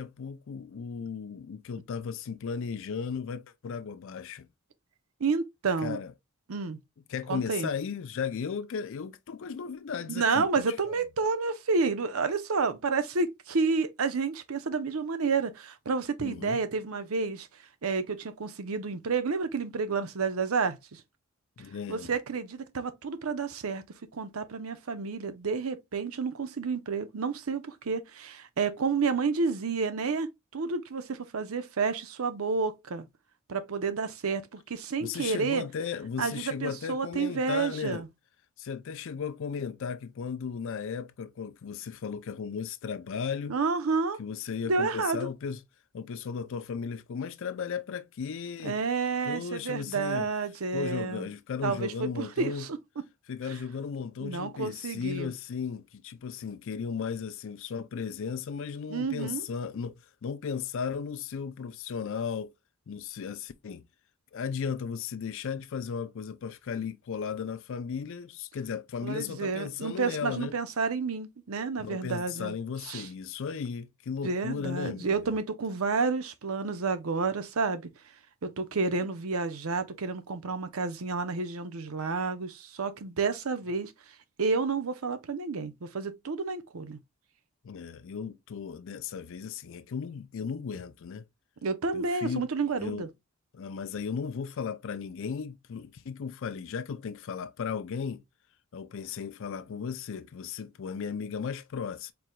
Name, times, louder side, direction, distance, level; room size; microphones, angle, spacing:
voice 1, 0.0-4.5 5.8-6.1 7.1-11.0 16.2-16.6 21.6-22.1 35.0-38.0 38.6-43.6 44.2-45.6 45.9-48.8 49.2-50.3 50.7-52.7 53.3-59.9 60.2-62.5 62.9-63.8 64.3-70.5 71.8-75.3 87.6-91.2 91.9-93.1 93.5-98.2 98.7-102.1, left 6 dB, 65° left, 0.4 m, -35 dB
voice 2, 5.2-6.0 6.5-6.8 7.3-7.7 10.1-17.5 17.8-21.0 21.9-23.8 24.1-30.3 30.5-33.1 33.5-35.6 36.2-38.1 43.5-44.2 44.6-45.2 48.6-51.3 51.6-52.8 54.2-55.3 58.9-59.4 69.0-72.5 72.8-73.1 74.2-77.9 78.4-83.9 84.4-87.0 91.6-93.1, right 4 dB, 80° right, 0.7 m, -30 dB
4.6 x 3.8 x 2.2 m
head